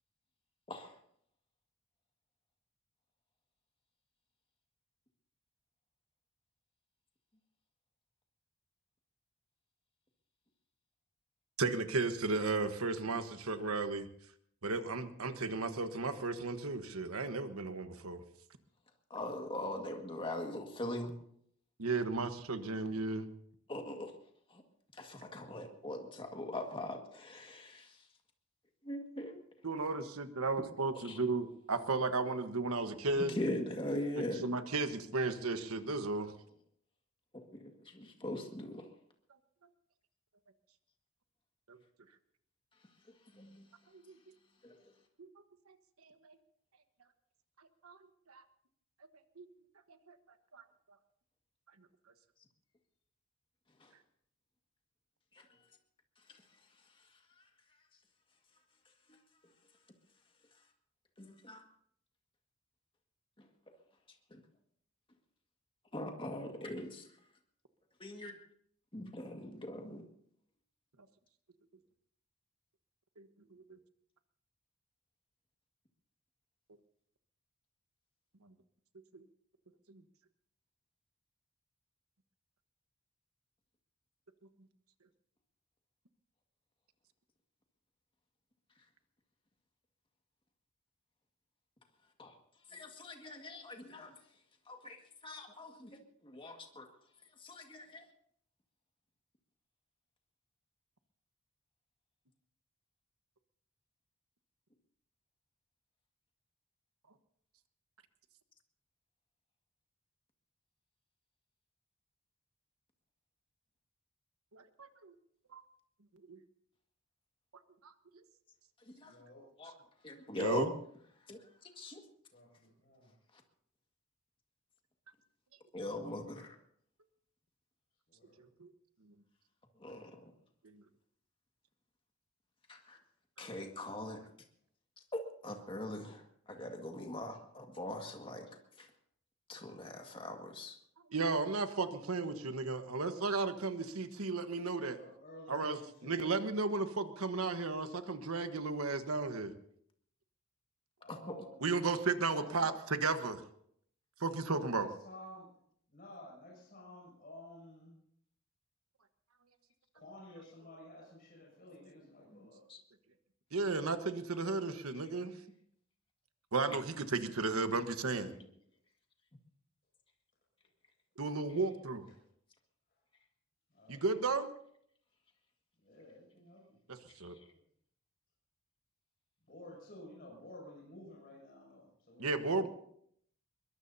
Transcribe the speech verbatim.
Taking the kids to the uh, first monster truck rally, but it, I'm I'm taking myself to my first one too. Shit, I ain't never been to one before. Oh, oh they, the rallies in Philly? Yeah, the monster truck jam, yeah. Uh-uh. I feel like I went one time with my pops. Doing all the shit that I was supposed to do, I felt like I wanted to do when I was a kid. Kid, hell yeah. So my kids experienced this shit, this is all. That's what you're supposed to do. My arm is done, done. Okay, walks per Yo. Yo, mother. Mm. Kate calling up early. I gotta go meet my, my boss in like two and a half hours. Yo, I'm not fucking playing with you, nigga. Unless I gotta come to C T, let me know that. Or else, nigga, let me know when the fuck coming out here, or else I come drag your little ass down here. Oh. We gonna go sit down with Pop together. Fuck you talking about? Next time, nah, next time, um, Kwani or somebody has some shit in Philly, niggas might pull up. Yeah, and I take you to the hood and shit, nigga. Well, I know he could take you to the hood, but I'm just saying. Do a little walkthrough. You good, though? Yeah, you know. That's what's up. Board, too. You know, Board really moving right now, though. So yeah, Board.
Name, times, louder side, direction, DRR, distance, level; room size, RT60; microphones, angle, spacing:
voice 1, 0.7-1.0 19.1-21.1 23.7-24.1 24.5-24.6 24.9-28.1 28.8-29.4 30.9-31.2 33.2-34.4 37.3-38.9 43.2-43.7 44.6-44.8 53.8-53.9 55.3-55.6 56.3-56.4 56.9-57.4 61.2-61.6 63.4-63.5 64.3-64.4 65.9-67.2 68.0-68.4 68.9-70.0 92.2-92.3 92.6-94.1 94.7-95.0 95.2-96.9 97.4-98.1 118.8-119.2 119.6-119.7 120.0-120.7 121.3-122.0 123.3-123.4 125.7-126.5 129.8-130.3 132.7-133.0 133.4-134.2 135.1-138.5 138.8-138.9 139.5-140.8 151.1-151.4 161.8-161.9 162.3-162.8 177.3-177.5, left 1 dB, 25° left, 3 dB, 1.8 m, -42 dB
voice 2, 11.6-14.1 14.6-18.2 21.8-23.3 29.6-33.3 34.4-36.3 41.7-41.8 43.9-44.2 45.2-45.3 45.7-45.8 46.0-46.4 47.6-48.0 48.3-48.4 49.4-49.5 49.9-50.2 50.5-50.6 73.2-73.8 78.4-78.5 79.1-79.2 79.9-80.0 114.5-115.1 115.5-115.6 116.3-116.4 117.8-117.9 120.4-120.7 128.4-128.7 130.6-130.8 141.1-145.0 145.5-149.5 151.6-153.4 154.2-154.9 163.5-165.3 166.5-168.3 171.2-172.1 173.9-174.5 176.9-177.4 182.2-182.7, right 3 dB, 90° right, 9 dB, 1.3 m, -34 dB
voice 3, 119.0-119.5 122.3-123.1 126.1-126.4 128.1-128.5 144.9-146.3 151.0-151.7 152.3-152.7 154.7-155.5 155.9-158.0 159.9-162.6 171.2-171.4 173.7-174.2 175.8-176.6 177.2-177.6 179.5-182.7, left 1 dB, 40° left, -3 dB, 6.5 m, -53 dB
22.0 x 22.0 x 2.8 m, 0.66 s
head